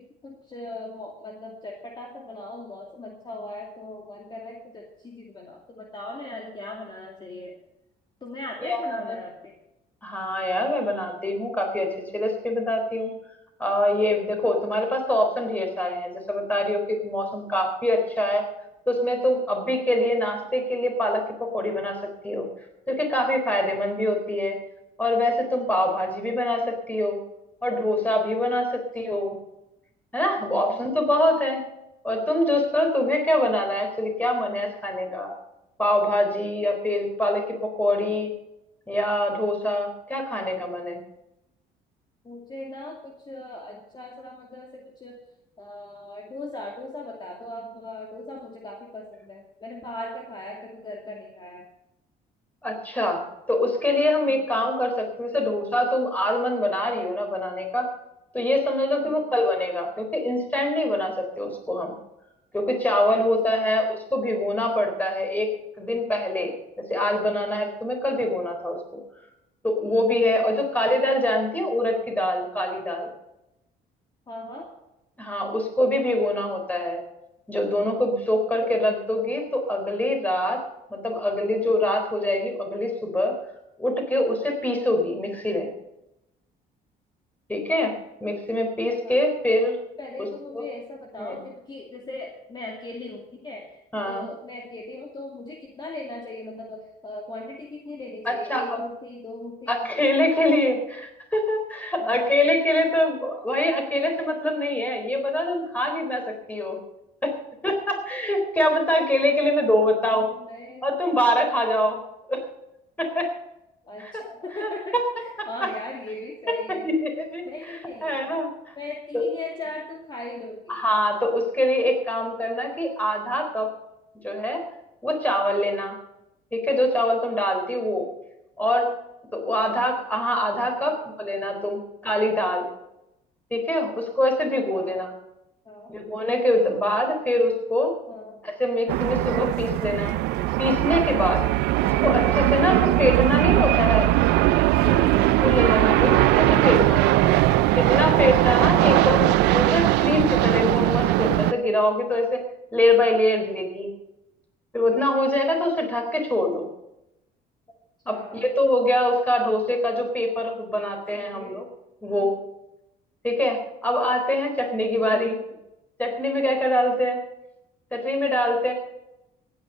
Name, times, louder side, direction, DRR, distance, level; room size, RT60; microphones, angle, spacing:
voice 1, 0.0-7.5 8.2-9.5 29.0-29.4 30.5-30.8 42.2-45.2 45.6-51.7 54.3-54.4 59.0-59.2 63.1-63.2 63.4-63.8 70.5-70.8 74.3-74.8 78.6-78.7 85.6-85.8 89.0-89.2 90.0-93.8 94.1-99.9 102.0-102.3 109.9-110.9 113.8-117.0 117.4-118.2 118.8-120.9 130.8-131.0 134.7-135.0 135.6-136.0 138.1-138.4 144.8-145.2 147.5-147.9 158.0-158.5 161.1-161.6 162.1-162.3 165.1-165.5, left 2 dB, 25° left, 0 dB, 2.6 m, -39 dB
voice 2, 8.7-9.2 10.0-11.9 12.1-13.1 13.6-18.4 18.9-22.0 22.2-22.5 22.9-24.6 25.0-27.2 27.6-29.3 30.1-31.6 32.0-35.3 35.8-38.3 38.9-41.0 52.6-57.9 58.3-62.0 62.5-66.5 66.9-68.8 69.6-73.1 75.2-77.0 77.5-80.6 80.9-83.3 83.8-85.7 87.5-87.9 88.2-89.8 90.5-90.6 91.2-91.4 93.9-94.3 98.3-98.8 99.7-106.8 107.2-107.3 107.6-110.3 110.8-112.0 112.3-112.4 113.0-113.3 114.0-114.1 114.6-114.7 115.4-115.5 116.7-118.5 119.1-119.3 120.7-123.7 124.2-124.6 125.0-125.9 126.5-128.1 128.6-128.9 129.3-132.7 133.5-135.1 135.9-137.9 138.4-140.2 140.6-141.4 141.8-144.1 144.7-147.3 147.8-152.4 152.7-153.9 154.7-156.7 158.1-161.7 162.0-162.4 163.2-165.4 166.0-167.2 167.9-168.7, left 1 dB, 10° left, 4 dB, 4.1 m, -24 dB
sound 1, 138.9-151.5, right 17 dB, 90° right, 0.5 m, -20 dB
15.0 x 10.0 x 6.8 m, 0.89 s
cardioid pair, 110°, 17 cm